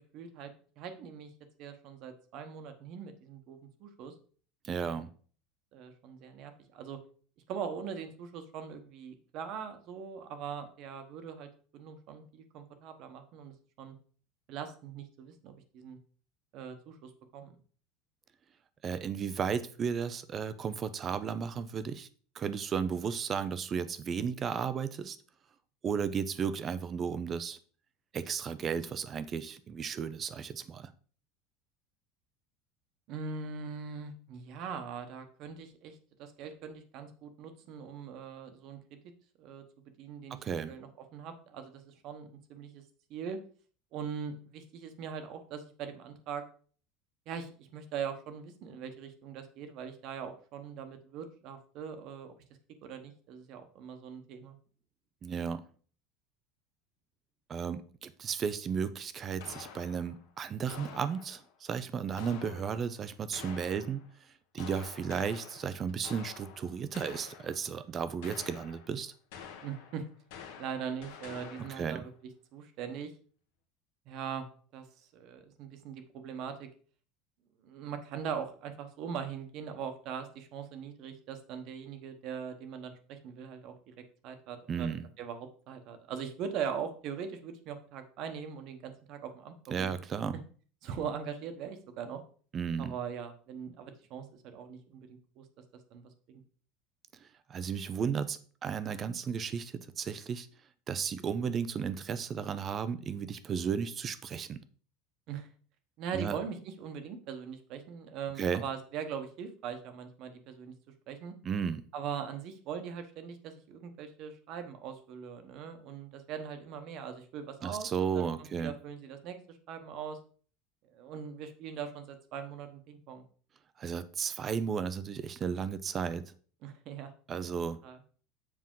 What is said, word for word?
gefühlt halt halten die mich jetzt ja schon seit zwei Monaten hin mit diesem doofen Zuschuss. Ja. Ähm, äh, schon sehr nervig. Also, ich komme auch ohne den Zuschuss schon irgendwie klar so, aber der würde halt die Gründung schon viel komfortabler machen und es ist schon belastend, nicht zu wissen, ob ich diesen, äh, Zuschuss bekomme. Äh, inwieweit würde das, äh, komfortabler machen für dich? Könntest du dann bewusst sagen, dass du jetzt weniger arbeitest? Oder geht's wirklich einfach nur um das extra Geld, was eigentlich irgendwie schön ist, sage ich jetzt mal? Hm, ja, da könnte ich echt das Geld könnte ich ganz gut nutzen, um, äh, so 'n Kredit, äh, zu bedienen, den ich Okay. aktuell noch offen habe. Also, das ist schon 'n ziemliches Ziel. Und wichtig ist mir halt auch, dass ich bei dem Antrag ja, ich ich möchte da ja auch schon wissen, in welche Richtung das geht, weil ich da ja auch schon damit wirtschafte, äh, ob ich das kriege oder nicht. Das ist ja auch immer so 'n Thema. Ja. Ähm, gibt es vielleicht die Möglichkeit, sich bei 'nem anderen Amt, sage ich mal, 'ner anderen Behörde, sage ich mal, zu melden, die da vielleicht, sage ich mal, 'n bisschen strukturierter ist als da da, wo du jetzt gelandet bist? Leider nicht, äh, die sind halt Okay. da wirklich zuständig. Ja, das, äh, ist 'n bisschen die Problematik. Man kann da auch einfach so mal hingehen, aber auch da ist die Chance niedrig, dass dann derjenige, der den man dann sprechen will, halt auch direkt Zeit hat oder Mhm. der überhaupt Zeit hat. Also, ich würde da ja auch theoretisch würde ich mir auch 'n Tag freinehmen und den ganzen Tag aufm Amt Ja, verbringen. klar. So engagiert wäre ich sogar noch. Mhm. Aber ja, wenn aber die Chance ist halt auch nicht unbedingt groß, dass das dann was bringt. Also, mich wundert's an der ganzen Geschichte tatsächlich, dass sie unbedingt so 'n Interesse daran haben, irgendwie dich persönlich zu sprechen. Na ja, die wollen mich nicht unbedingt persönlich sprechen, ähm, Okay. aber es wäre, glaube ich, hilfreicher manchmal, die persönlich zu sprechen. Mhm. Aber an sich wollen die halt ständig, dass ich irgendwelche Schreiben ausfülle, ne? Und das werden halt immer mehr. Also, ich fülle was Ach aus und so, dann schon okay. wieder füllen sie das nächste Schreiben aus, äh, und wir spielen da schon seit zwei Monaten Pingpong. Also, zwei Monate ist natürlich echt 'ne lange Zeit. Ja, Also total.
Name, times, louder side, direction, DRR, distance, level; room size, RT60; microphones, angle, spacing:
voice 1, 0.1-0.5 0.8-1.3 1.6-4.1 4.8-5.0 5.7-7.0 7.5-14.0 14.5-16.0 16.5-17.6 33.1-39.0 39.4-39.6 40.0-40.4 40.7-42.8 43.1-43.4 43.9-46.4 47.3-52.3 52.8-54.6 69.6-70.0 70.6-72.1 72.5-73.1 74.1-74.5 74.7-74.9 75.1-76.7 77.6-83.9 84.2-84.9 85.2-90.0 90.8-92.2 92.8-95.4 95.9-96.0 96.3-96.4 105.3-105.5 106.0-110.7 111.1-111.3 111.9-117.9 118.1-120.2 120.9-123.2 126.6-127.1 127.8-128.0, right 7 dB, 40° right, 8 dB, 1.0 m, -41 dB
voice 2, 4.6-5.1 18.8-22.1 22.4-25.2 25.8-27.6 28.1-30.9 40.3-40.7 55.2-55.6 57.5-64.0 64.5-69.1 71.8-72.0 84.7-85.1 89.7-90.4 92.5-92.9 97.2-100.5 100.9-104.6 106.1-106.4 108.4-108.6 111.4-111.8 117.6-118.7 123.8-126.3 127.3-127.8, right 6 dB, 20° right, 13 dB, 0.5 m, -34 dB
sound 1, 59.4-61.5 62.2-64.1 64.6-67.7 68.2-69.0 69.3-72.0, left 7 dB, 65° left, 1.3 m, -48 dB
7.5 x 5.7 x 3.8 m, 0.43 s
cardioid pair, 175°, 0 cm